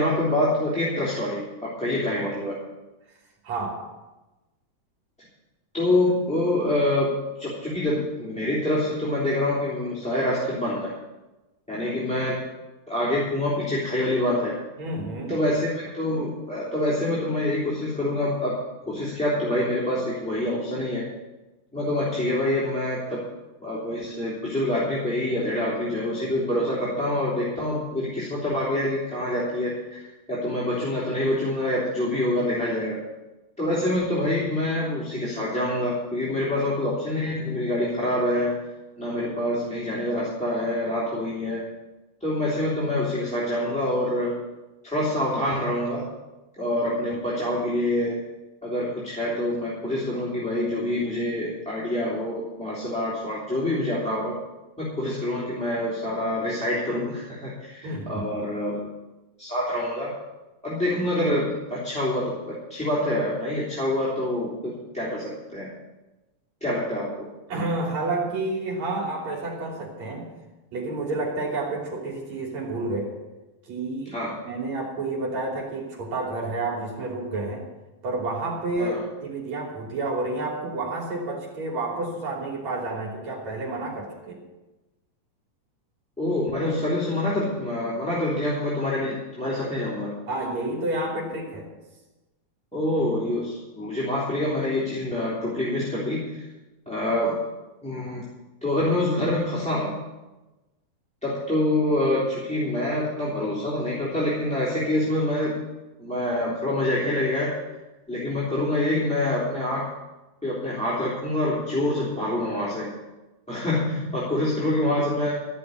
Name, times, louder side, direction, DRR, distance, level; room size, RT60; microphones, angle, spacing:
voice 1, 0.0-2.5 5.7-10.9 11.7-12.4 12.9-14.5 15.3-18.6 18.9-21.0 21.7-23.2 23.6-29.8 30.3-33.0 33.6-38.5 39.0-41.6 42.2-44.3 44.8-46.0 46.6-48.2 48.6-54.3 54.8-58.9 59.4-60.1 60.6-65.7 66.6-67.1 74.1-74.4 78.8-79.0 86.2-90.1 92.7-96.4 96.8-97.3 97.8-98.2 98.6-99.9 101.2-105.6 106.0-107.5 108.1-109.9 110.4-112.8 113.5-115.3, left 1 dB, ahead, -8 dB, 3.1 m, -26 dB
voice 2, 3.4-3.8 14.8-15.4 57.8-58.3 67.5-70.3 70.7-73.1 73.7-74.2 74.5-77.6 78.0-84.4 90.3-91.7, right 2 dB, 70° right, -1 dB, 4.4 m, -30 dB
14.5 x 6.9 x 9.5 m, 1.1 s
omnidirectional pair, 3.3 m